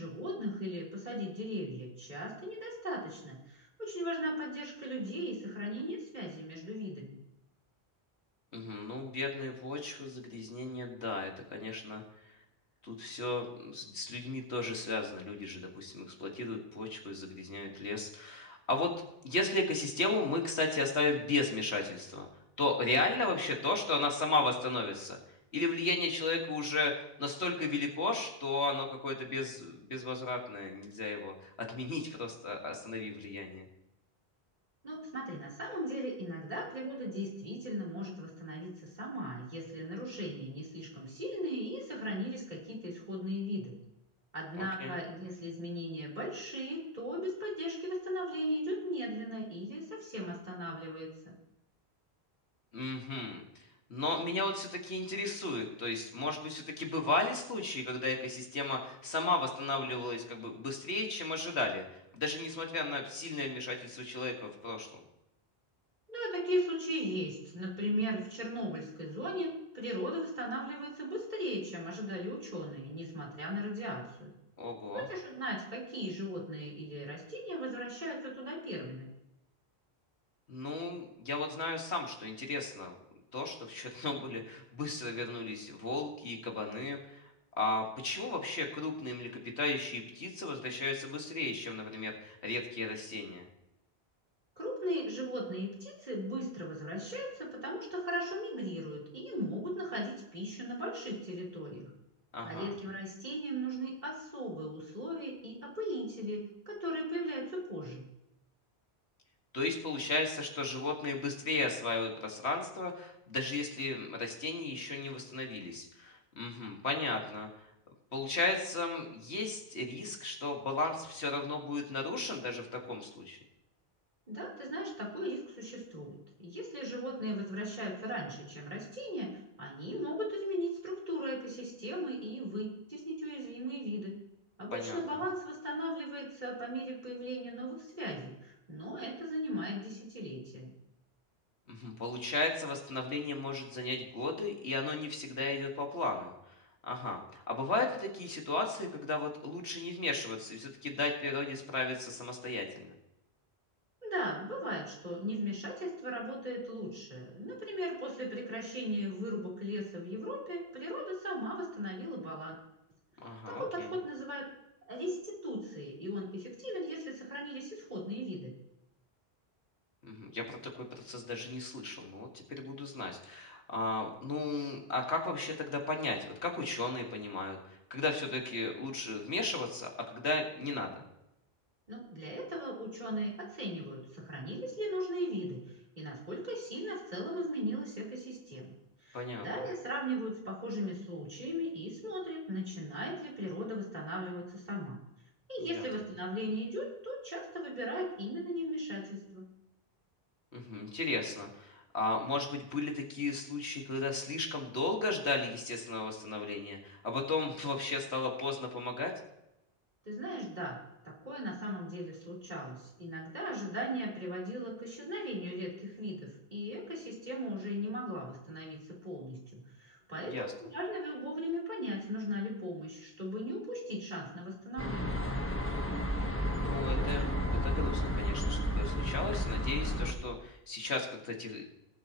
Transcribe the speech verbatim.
животных или посадить деревья часто недостаточно. Очень важна поддержка людей и сохранение связи между видами. Мгм. Ну, бедные почвы, загрязнение, да, это, конечно, тут все с с людьми тоже связано. Люди же, допустим, эксплуатируют почвы, загрязняют лес. А вот если экосистему мы, кстати, оставим без вмешательства, то реально вообще то, что она сама восстановится? Или влияние человека уже настолько велико, что оно какое-то без безвозвратное, нельзя его отменить, просто остановив влияние? Ну, смотри, на самом деле иногда природа действительно может восстановиться сама, если нарушения не слишком сильные и сохранились какие-то исходные виды. Окей. Однако, если изменения большие, то без поддержки восстановление идет медленно или совсем останавливается. Мгм. Но меня вот все-таки интересует, то есть, может быть, все-таки бывали случаи, когда экосистема сама восстанавливалась как бы быстрее, чем ожидали, даже несмотря на сильное вмешательство человека в прошлом? Да, такие случаи есть. Например, в Чернобыльской зоне природа восстанавливается быстрее, чем ожидали ученые, несмотря на радиацию. Ого. Хочешь узнать, какие животные или растения возвращаются туда первыми? Ну, я вот знаю сам, что интересно, то, что в Чернобыле быстро вернулись волки и кабаны. А почему вообще крупные млекопитающие и птицы возвращаются быстрее, чем, например, редкие растения? Крупные животные и птицы быстро возвращаются, потому что хорошо мигрируют и могут находить пищу на больших территориях. А Ага. редким растениям нужны особые условия и опылители, которые появляются позже. То есть получается, что животные быстрее осваивают пространство, даже если растения еще не восстановились. Мгм, понятно. Получается, есть риск, что баланс все равно будет нарушен даже в таком случае? Да, ты знаешь, такой риск существует. Если животные возвращаются раньше, чем растения, они могут изменить структуру экосистемы и вытеснить уязвимые виды. Обычно Понятно. баланс восстанавливается по мере появления новых связей, но это занимает десятилетия. Мгм. Получается, восстановление может занять годы, и оно не всегда идет по плану. Ага. А бывают ли такие ситуации, когда вот лучше не вмешиваться и все-таки дать природе справиться самостоятельно? Да, бывает, что невмешательство работает лучше. Например, после прекращения вырубок леса в Европе природа сама восстановила баланс. Ага, Такой окей. подход называют реституцией, и он эффективен, если сохранились исходные виды. Мгм. Я про такой процесс даже не слышал, но вот теперь буду знать. А, ну, а как вообще тогда понять? Вот как ученые понимают, когда все-таки лучше вмешиваться, а когда не надо? Ну, для этого ученые оценивают, сохранились ли нужные виды и насколько сильно в целом изменилась экосистема. Понятно. Далее сравнивают с похожими случаями и смотрят, начинает ли природа восстанавливаться сама. И если Ясно. восстановление идет, то часто выбирают именно невмешательство. Мгм. Интересно. А может быть, были такие случаи, когда слишком долго ждали естественного восстановления, а потом вообще стало поздно помогать? Ты знаешь, да, такое на самом деле случалось. Иногда ожидание приводило к исчезновению редких видов, и экосистема уже не могла восстановиться полностью. Поэтому Ясно. важно вовремя понять, нужна ли помощь, чтобы не упустить шанс на восстановление. Ну, это, это грустно, конечно, что такое случалось. Надеюсь, то, что сейчас как-то те-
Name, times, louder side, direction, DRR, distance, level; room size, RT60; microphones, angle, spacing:
voice 1, 0.0-7.2 34.8-43.7 44.3-51.3 66.1-74.3 74.9-79.1 94.6-101.9 102.4-108.1 124.3-129.3 129.6-134.1 134.6-140.7 154.0-162.6 163.2-164.5 164.9-168.5 181.9-185.6 186.0-188.7 189.0-195.0 195.5-199.5 210.1-210.8 211.0-225.2, equal, 45° right, -3 dB, 3.8 m, -38 dB
voice 2, 8.5-12.3 12.8-18.9 19.2-22.3 22.6-25.2 25.5-33.7 44.6-45.0 52.7-61.8 62.1-65.0 74.6-75.1 80.5-83.0 83.3-87.3 87.6-93.5 102.3-102.7 109.5-117.5 118.1-123.4 134.7-135.0 141.7-146.3 146.9-152.9 163.2-163.9 170.0-181.0 189.1-189.7 195.6-195.9 200.5-209.1 220.2-220.5 226.6-231.6, left 3 dB, 85° left, 2 dB, 2.1 m, -35 dB
sound 1, 224.8-230.1, equal, 10° left, 1.1 m, -32 dB
19.5 x 7.6 x 3.0 m, 0.85 s
omnidirectional pair, 1.1 m